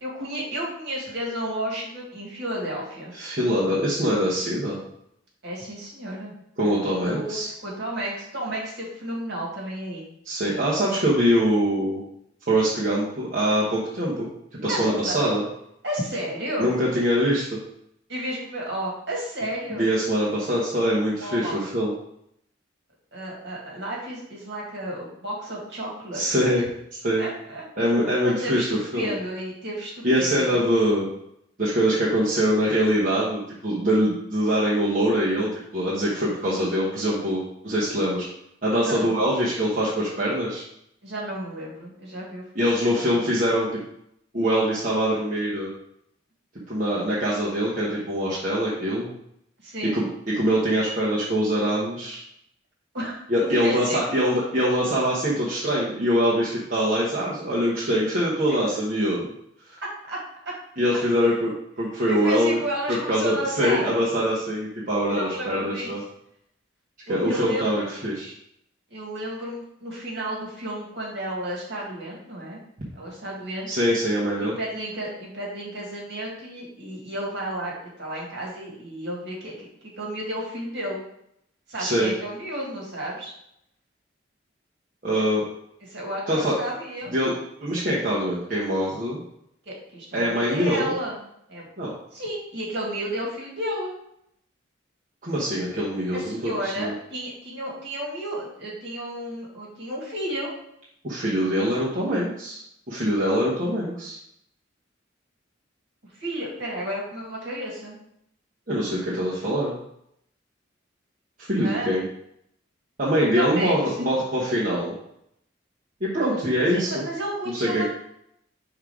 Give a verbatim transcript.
Eu conhe eu conheço Denzel Washington em Filadélfia. Filadel isso não é da SIDA? É sim senhora. Com o Tom O Hanks? com o Tom Hanks. Tom Hanks esteve fenomenal também aí. Sim. Ah, sabes que eu vi o Forrest Gump há pouco tempo, tipo a semana Epá, passada. a sério? Nunca tinha visto. E viste como é oh, a sério? Vi a semana passada só, é muito fixe o Oh. filme. Uh, uh, life is is like a box of chocolates. Sim, sim. É mu é muito fixe o filme. Estupendo e teve estupendo. E a cena do das coisas que aconteceram na realidade, tipo, de de darem o louro a ele, tipo, a dizer que foi por causa dele, por exemplo, não sei se te lembras, a dança do Elvis que ele faz com as pernas. Já não me lembro, eu já vi o filme. E eles no filme fizeram, tipo, o Elvis estava a dormir, tipo, na na casa dele, que era tipo um hostel aquilo. Sim. E co e como ele tinha as pernas com os arames, ele ele dança ele ele dançava assim todo estranho, e o Elvis tipo estava lá e disse: "Ah, olha, eu gostei, gostei da tua dança, miúdo." E eles fizeram por porque foi o Elvis, foi por causa sim, a dançar assim, tipo a abanar as pernas só. O filme está muito fixe. Eu lembro-me no final do filme quando ela está doente, não é? Ela está doente. Sim, sim, a mãe dele. E pedem em ca e pedem em casamento e e e ele vai lá, está lá em casa e e ele vê que que aquele miúdo é o filho dele. Sabes quem é aquele miúdo, não sabes? Hã. Esse é o ator que está vivo. Dele mas quem é que está doente? Quem morre Que que isto é a mãe dele. Ela. É não. Sim, e aquele miúdo é o filho dele. Como assim aquele miúdo? A senhora tinha tinha tinha um miúdo, tinha um tinha um filho. O filho dele era o Tom Hanks. O filho dela era o Tom Hanks. O filho? Espera aí, agora comeu-me a cabeça. Eu não sei do que é que estás a falar. Filho de quem? A mãe dele morre morre para o final. E pronto, e é isso. Mas ele não sei quem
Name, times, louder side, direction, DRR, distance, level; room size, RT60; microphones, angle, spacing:
voice 1, 0.0-3.1 5.4-6.3 7.1-10.1 14.7-15.2 15.8-16.7 18.1-19.9 21.2-21.6 23.1-26.2 27.2-27.6 28.2-30.6 38.8-39.1 41.0-42.4 42.9-43.2 49.6-50.0 52.9-53.2 53.4-54.0 58.5-58.6 60.1-60.2 62.1-63.9 65.1-65.9 67.1-67.9 68.9-72.6 73.0-73.7 74.4-77.7 78.0-81.0 81.7-83.3 85.9-87.1 89.7-91.2 91.5-91.7 92.1-93.9 96.1-100.5 106.2-108.0 111.6-111.9 113.3-114.1 116.2-117.9, right 1 dB, 60° right, -3 dB, 2.0 m, -32 dB
voice 2, 3.2-4.8 6.6-7.5 10.2-12.0 12.5-14.3 14.6-15.4 16.6-17.6 19.8-21.9 26.1-26.6 26.9-27.3 27.8-29.1 30.0-31.0 31.6-38.3 38.6-40.6 42.5-43.8 44.3-45.7 46.7-49.1 49.8-52.2 53.3-59.3 60.8-62.6 62.9-66.0 67.1-68.3 73.7-74.5 81.8-82.1 85.0-85.4 86.3-86.6 87.1-87.3 87.6-89.2 90.1-90.9 91.8-91.9 95.2-96.9 101.0-104.2 108.7-109.8 111.5-112.0 113.0-114.9 116.0-117.0 117.6-117.9, equal, 45° right, -8 dB, 1.2 m, -23 dB
5.4 x 3.9 x 4.8 m, 0.75 s
head